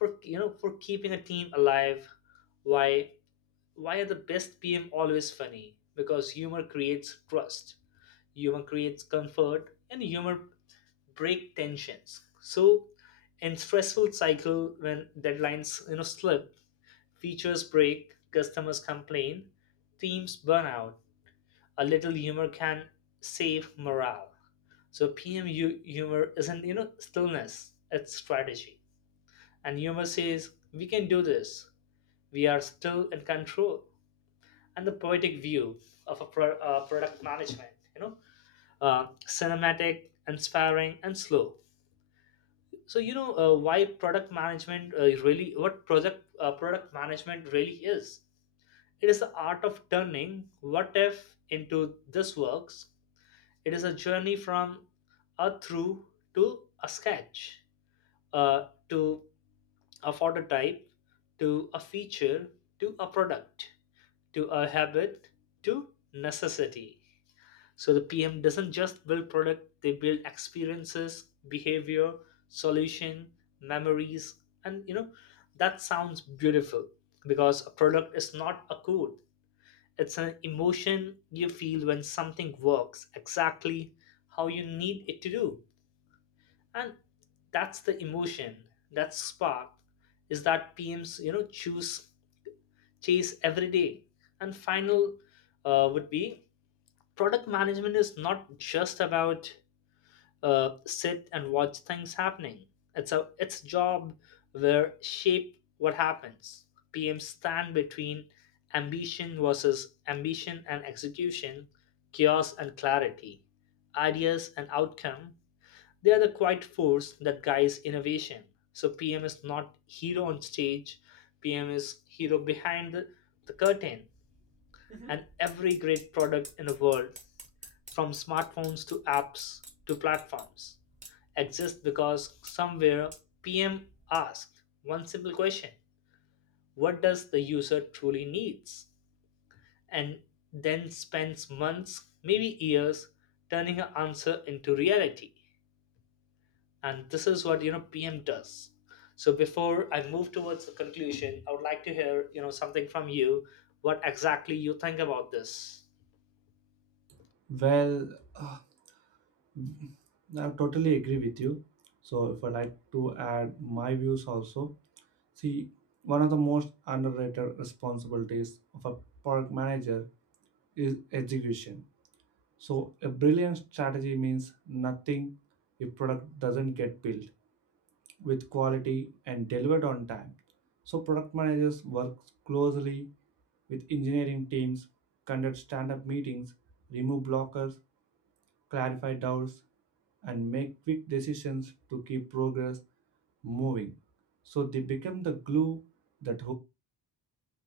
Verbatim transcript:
for you know for keeping a team alive. Why why are the best P M always funny? Because humor creates trust, humor creates comfort, and humor break tensions. So in stressful cycle, when deadlines you know slip, features break, customers complain, teams burn out, a little humor can save morale. So P M U humor isn't you know stillness, it's strategy. And humor says we can do this, we are still in control. And the poetic view of a pro- uh, product management, you know uh, cinematic, inspiring, and slow. So you know uh, why product management uh, really what project uh, product management really is. It is the art of turning what if into this works. It is a journey from a through to a sketch, uh, to a prototype, to a feature, to a product, to a habit, to necessity. So the P M doesn't just build product, they build experiences, behavior, solution, memories, and you know that sounds beautiful because a product is not a code. It's an emotion you feel when something works exactly how you need it to do. And that's the emotion, that spark is that P Ms you know choose chase every day. And final uh, would be product management is not just about uh, sit and watch things happening. It's a it's job where shape what happens. P M stand between ambition versus ambition and execution, chaos and clarity, ideas and outcome. They are the quiet force that guides innovation. So P M is not hero on stage. P M is hero behind the, the curtain. Mhm. And every great product in the world, from smartphones to apps to platforms, exist because somewhere P M asked one simple question: what does the user truly needs? And then spends months, maybe years, turning an answer into reality. And this is what you know P M does. So before I move towards the conclusion, I would like to hear you know something from you. What exactly you think about this? Well, uh, I totally agree with you. So, if I like to add my views also, see, one of the most underrated responsibilities of a product manager is execution. So, a brilliant strategy means nothing if product doesn't get built with quality and delivered on time. So, product managers work closely with engineering teams, conduct stand-up meetings, remove blockers, clarify doubts, and make quick decisions to keep progress moving. So they become the glue that holds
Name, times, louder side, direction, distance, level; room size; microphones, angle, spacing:
voice 1, 0.0-2.1 2.7-3.1 3.8-5.7 6.0-7.6 8.4-10.4 11.2-12.8 13.4-16.5 17.2-18.1 18.3-19.4 20.0-20.9 21.8-22.9 23.2-24.3 24.9-28.7 29.6-31.7 32.3-33.8 34.8-35.7 36.1-37.7 38.0-38.2 38.8-41.5 42.9-48.2 49.0-52.8 53.7-54.8 55.4-56.0 56.3-57.6 58.3-59.2 60.0-60.8 61.4-62.5 62.8-63.7 64.3-65.2 65.6-65.9 66.1-66.9 67.8-72.2 72.5-73.3 73.6-74.3 74.6-75.1 75.6-76.9 77.2-79.1 80.0-83.9 84.3-85.6 86.7-87.0 87.5-88.6 88.9-89.7 90.3-92.0 93.0-94.0 94.4-95.2 95.6-96.4 97.2-99.6 100.4-102.6 102.9-104.1 104.5-105.5 105.8-106.6 106.9-108.2 108.7-111.7 112.1-113.4 113.9-115.3 115.7-118.4 118.8-121.0 121.4-123.0 123.6-124.0 125.1-127.1 127.9-129.6 129.9-130.7 131.4-133.1 133.4-133.8 134.1-134.5 134.8-135.7 136.8-138.8 139.9-140.2 140.5-143.1 143.5-145.3 146.8-148.7 149.2-153.4 153.8-155.8, left 12 dB, 80° left, 0.5 m, -30 dB
sound 1, 123.5-123.7 124.2-124.4 124.7-130.5 131.0-131.1 131.5-131.7 132.2-132.5 132.8-134.2, right 2 dB, 15° right, 1.0 m, -47 dB
voice 2, 157.5-158.6 159.6-159.9 160.3-161.6 162.0-164.7 165.4-165.7 166.0-168.5 168.8-168.9 169.2-170.0 170.8-171.8 172.6-175.3 175.8-177.3 178.2-180.3 180.9-182.1 182.5-183.1 183.7-184.8 185.3-186.4 186.9-187.7 188.7-189.5 190.2-192.8 193.4-193.9 194.5-195.8 196.2-196.5, right 5 dB, 80° right, 0.7 m, -31 dB
2.8 x 2.3 x 2.7 m
cardioid pair, 65°, 43 cm